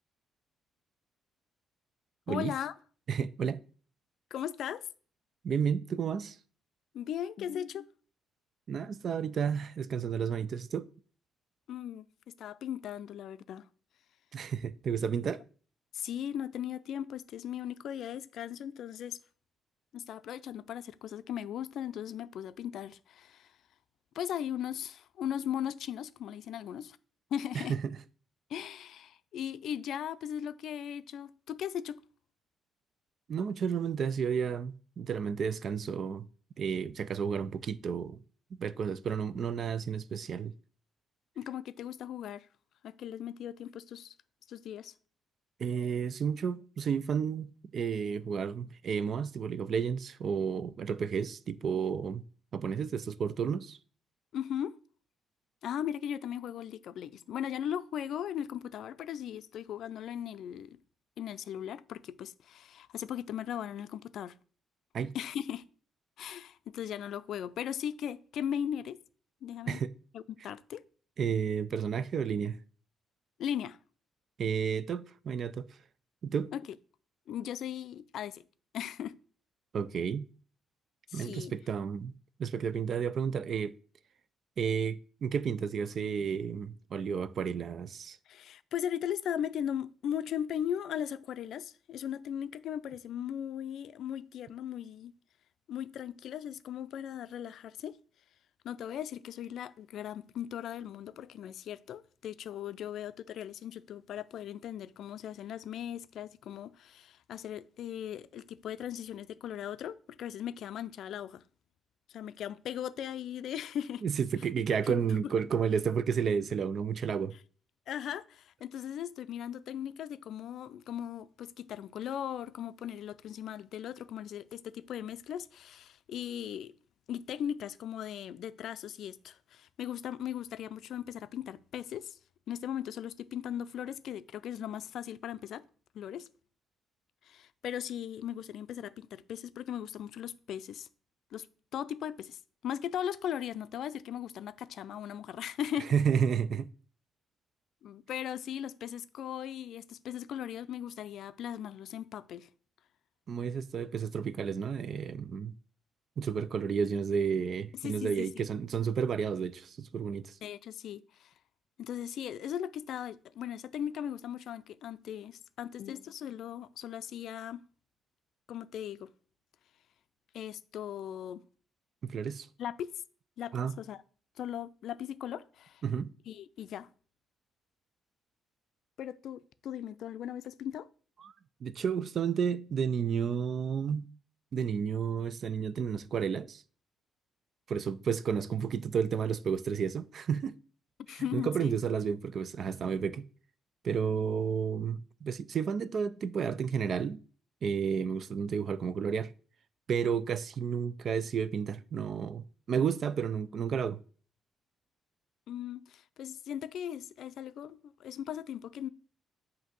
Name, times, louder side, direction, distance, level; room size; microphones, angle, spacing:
voice 1, 2.3-2.7 4.3-4.9 6.9-7.9 11.7-13.7 15.9-19.2 19.9-23.5 24.1-27.0 27.3-27.8 28.5-32.0 41.4-42.5 42.8-44.1 44.5-44.9 54.3-54.8 55.6-60.8 61.2-64.4 65.1-65.6 66.2-69.0 69.4-69.8 70.1-70.8 73.4-73.8 76.5-76.6 77.3-78.4 78.7-79.2 81.1-81.5 88.3-95.1 95.7-98.0 98.6-111.4 112.1-114.0 114.8-115.0 117.9-126.7 127.1-132.2 132.5-135.6 135.9-136.3 137.2-140.9 141.3-141.5 141.7-145.9 147.8-152.5 157.8-158.5 160.4-161.3 161.8-167.6 168.5-169.1 170.3-171.4 172.6-172.9 173.4-174.0 174.4-175.8 176.3-176.9 179.0-180.9 191.1-191.8 205.5-208.9, left 10 dB, 75° left, 0.4 m, -38 dB
voice 2, 3.1-3.6 5.4-6.4 8.7-10.9 14.3-15.4 27.5-27.8 33.3-36.3 36.6-38.2 38.5-40.5 45.6-52.2 52.5-53.8 64.9-65.1 69.7-69.9 71.2-72.6 74.4-75.7 76.2-76.5 79.7-80.3 81.1-82.1 82.4-83.7 84.6-88.2 114.0-117.3 145.9-146.7 153.3-155.5 156.2-160.4 172.0-172.5 173.5-173.7 175.8-176.1 181.2-181.3 181.6-184.1 184.5-186.6 187.7-190.5 191.3-193.3 193.8-197.2 197.6-199.3 199.9-204.0, right 7 dB, 55° right, 0.4 m, -31 dB
8.0 x 2.7 x 5.9 m
cardioid pair, 90°, 0 cm